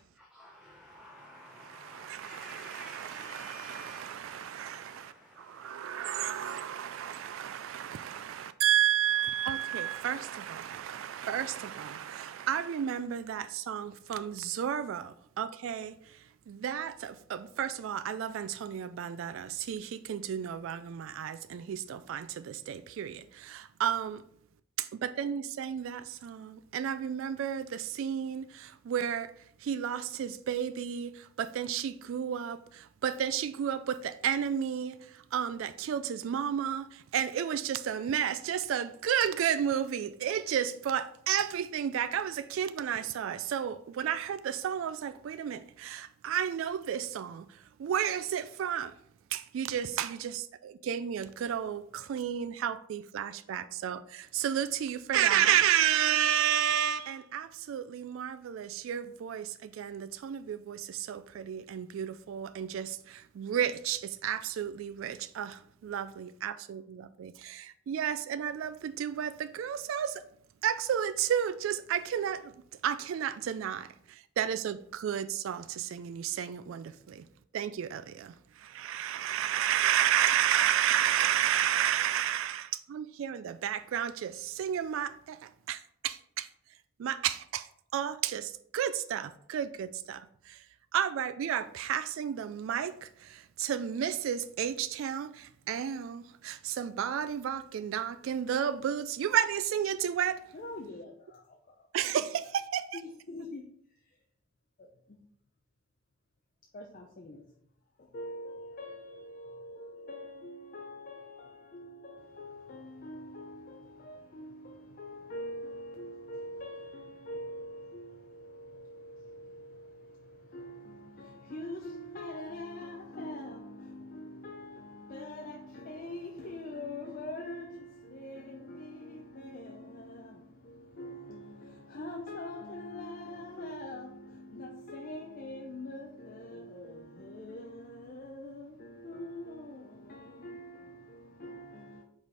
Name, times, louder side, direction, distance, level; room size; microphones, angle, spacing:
voice 1, 0.0-5.8 6.2-7.3, equal, 5° right, 0.7 m, -52 dB
voice 2, 1.5-24.2 24.8-29.3 29.6-48.9 49.3-70.2 70.6-72.5 72.8-77.2 77.5-86.5 87.0-90.6 90.9-100.4 101.9-103.0, right 9 dB, 70° right, 0.3 m, -32 dB
voice 3, 100.5-101.9 102.1-102.2 102.9-104.2 104.8-105.2 106.7-107.4 108.0-142.0, left 1 dB, 40° left, 0.6 m, -44 dB
5.2 x 4.2 x 4.7 m
head